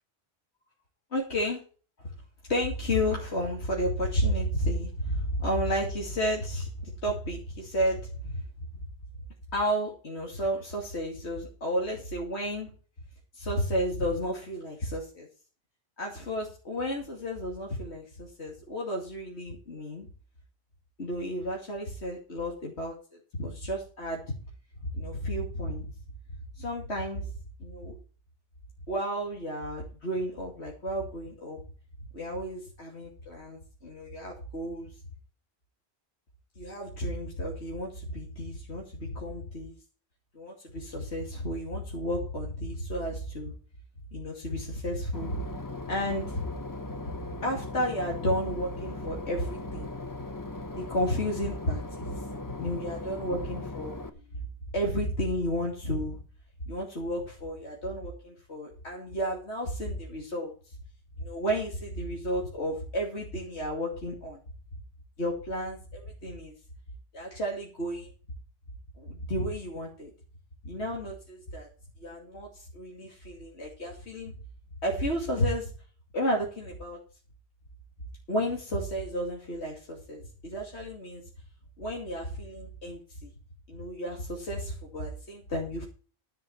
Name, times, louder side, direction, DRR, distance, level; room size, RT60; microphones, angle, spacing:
voice 1, 1.1-1.6 2.5-8.4 8.7-8.8 9.5-12.7 13.3-15.3 16.0-20.1 21.0-24.2 24.8-25.9 26.6-27.3 27.6-27.9 28.9-31.6 32.1-34.9 36.6-39.7 40.3-43.6 44.1-45.4 45.9-46.4 47.4-49.9 50.7-52.2 52.6-54.2 54.7-56.2 56.7-60.8 61.2-64.4 65.2-66.5 67.1-68.1 69.0-70.1 70.6-71.7 72.0-74.3 74.8-75.7 76.1-77.0 78.3-81.2 81.8-83.3 83.7-85.9, equal, 85° left, -1 dB, 2.8 m, -32 dB
Boat Water vehicle / Engine, 45.1-54.1, left 2 dB, 20° left, 1.1 m, -39 dB
13.5 x 5.6 x 7.2 m, 0.38 s
omnidirectional pair, 1.1 m